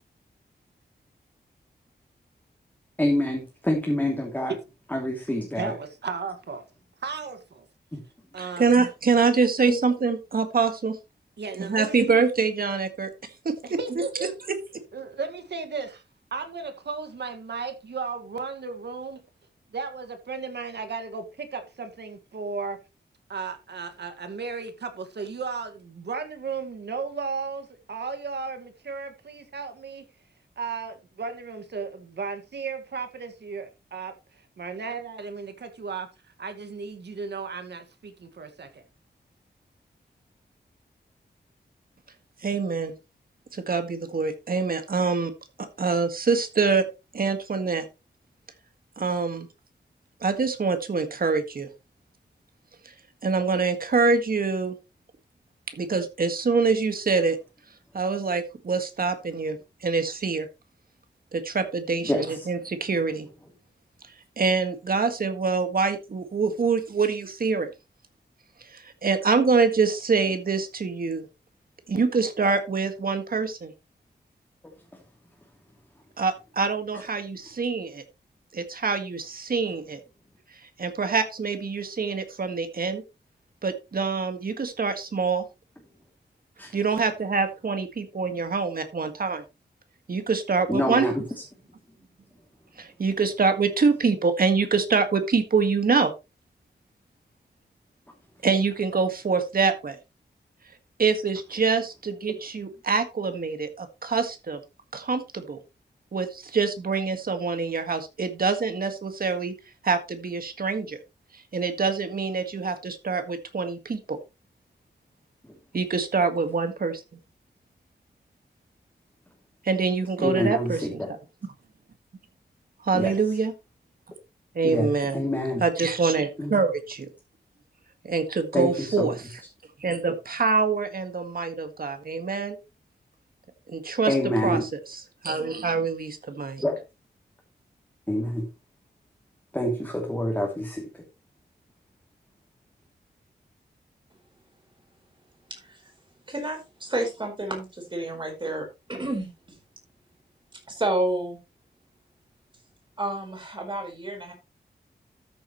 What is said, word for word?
Amen. Thank you, man of God. I received that. That was powerful. Powerful. Um, can I can I just say something, Apostle? Yeah. No, Happy birthday, John Eckert. Let me say this. I'm going to close my mic. You all run the room. That was a friend of mine. I got to go pick up something for uh, a, a married couple. So you all run the room. No laws. All you all are mature. Please help me uh, run the room. So Von Seer, Prophetess, you're up. Marnetta, I didn't mean to cut you off. I just need you to know I'm not speaking for a second. Amen. To God be the glory. Amen. Um, uh, Sister Antoinette, um, I just want to encourage you. And I'm going to encourage you because as soon as you said it, I was like, what's stopping you? And it's fear, the trepidation, yes. and insecurity. And God said, well, why? Who, who, what are you fearing? And I'm going to just say this to you. You could start with one person. Uh, I don't know how you're seeing it. It's how you're seeing it. And perhaps maybe you're seeing it from the end. But um, you could start small. You don't have to have twenty people in your home at one time. You could start with no, one. No. You could start with two people. And you could start with people you know. And you can go forth that way. If it's just to get you acclimated, accustomed, comfortable with just bringing someone in your house, it doesn't necessarily have to be a stranger. And it doesn't mean that you have to start with twenty people. You could start with one person. And then you can go Amen. to that person's that. house. Hallelujah. Yes. Amen. Yes. Amen. I just want to encourage you and to go forth. And the power and the might of God. Amen. And trust Amen. the process. I, I release the mic. Amen. Thank you for the word. I've received it. Can I say something? I'm just getting right there. So, um, about a year and a half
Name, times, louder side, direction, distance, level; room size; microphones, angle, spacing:
voice 1, 3.0-4.5 4.9-5.7 7.9-8.0 9.7-9.8 62.1-62.4 74.9-75.0 86.6-86.7 90.7-91.2 120.2-121.1 122.9-123.1 124.6-125.6 126.4-126.6 128.5-129.1 134.1-134.7 136.6-136.8 138.1-138.5 139.5-140.9, left 1 dB, 10° left, 2.9 m, -26 dB
voice 2, 5.6-6.6 7.0-7.7 8.3-8.7 11.4-12.0 13.6-14.3 14.9-16.0 16.3-19.2 19.7-22.8 23.3-30.1 30.6-34.1 34.6-36.1 36.4-38.8, right 5 dB, 75° right, 1.9 m, -34 dB
voice 3, 8.4-11.0 11.6-13.8 14.5-14.6 42.4-42.9 43.5-45.3 45.6-46.9 47.1-47.9 49.0-49.5 50.2-51.7 53.2-54.7 55.8-57.4 57.9-59.6 59.8-60.5 61.3-63.3 64.4-67.7 68.7-71.3 71.9-73.7 76.2-78.0 78.5-80.0 80.8-83.0 83.6-85.4 86.7-89.4 90.1-91.1 92.8-96.1 98.4-100.0 101.0-104.6 104.9-105.6 106.1-109.5 109.8-111.0 111.5-114.2 115.7-117.0 119.6-121.0 122.8-123.5 124.6-125.2 125.6-127.1 128.0-129.1 129.8-132.6 133.7-134.1 134.4-134.6 135.2-136.6, right 4 dB, 55° right, 1.8 m, -25 dB
voice 4, 145.5-145.9 146.3-149.3 150.7-151.4 153.0-154.3, right 1 dB, 25° right, 4.9 m, -30 dB
13.5 x 7.5 x 3.1 m
wide cardioid pair, 145°, 18 cm